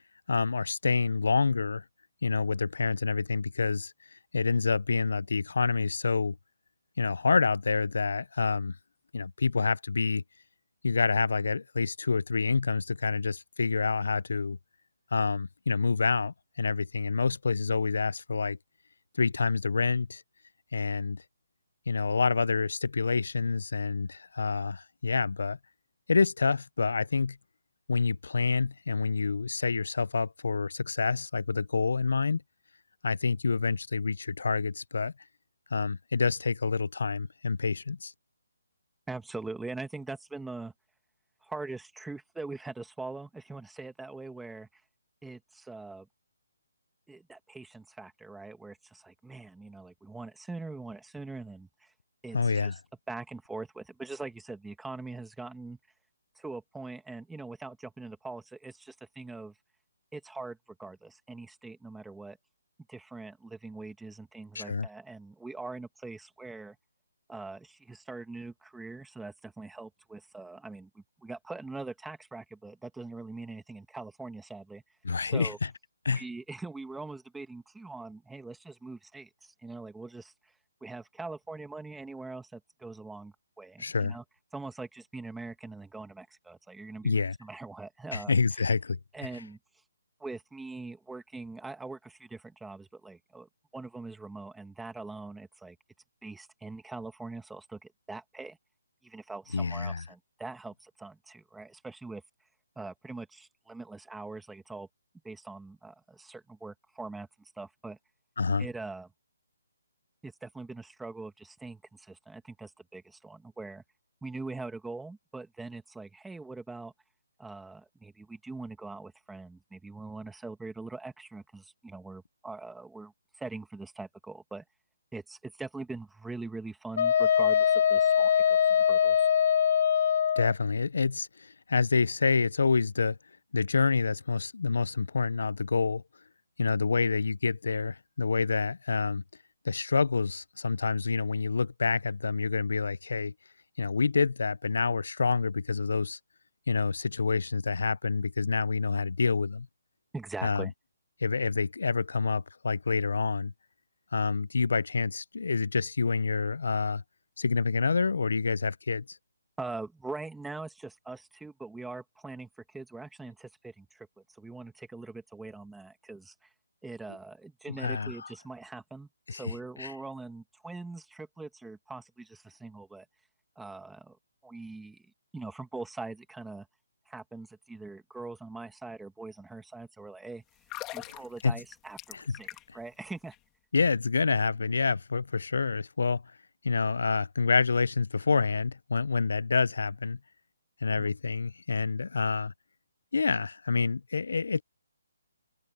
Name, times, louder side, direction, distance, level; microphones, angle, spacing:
voice 1, 0.3-1.8 2.2-6.4 7.0-8.8 9.1-10.2 10.8-14.6 15.1-18.6 19.1-20.2 20.7-21.2 21.9-25.6 26.1-27.4 27.9-32.4 33.0-35.1 35.7-38.1 52.3-52.8 64.5-64.9 75.0-75.7 76.0-76.2 83.8-84.2 87.0-87.4 88.1-89.0 99.5-100.0 108.4-108.7 130.4-133.2 133.5-136.0 136.6-139.2 139.6-143.3 143.8-146.2 146.7-149.7 150.4-150.7 151.2-153.5 154.1-157.0 157.4-159.2 167.8-168.3 169.3-169.9 181.4-181.6 182.1-182.4 183.7-186.2 186.6-190.2 190.8-192.5 193.1-194.6, left 4 dB, 75° left, 0.5 m, -27 dB
voice 2, 39.1-40.7 41.4-44.8 45.2-46.1 47.1-51.9 52.2-52.8 53.1-55.8 56.4-59.6 60.1-62.4 62.9-66.8 67.3-74.8 75.2-75.6 76.1-80.5 80.8-84.2 84.5-88.3 89.1-89.6 90.2-95.8 96.2-98.6 99.0-102.2 102.8-104.9 105.2-108.0 108.6-109.1 110.2-113.8 114.2-116.9 117.4-123.1 123.4-124.6 125.1-129.3 150.1-150.7 159.6-166.3 166.8-173.1 173.6-174.2 174.4-176.7 177.1-180.4 180.9-183.4 191.0-191.1, right 3 dB, 5° right, 2.1 m, -42 dB
Wind instrument woodwind instrument, 127.0-130.5, left 8 dB, 45° left, 0.8 m, -23 dB
sound 1, 180.6-182.9 183.2-183.4, left 17 dB, 15° left, 2.6 m, -42 dB
hypercardioid pair, 170°, 0 cm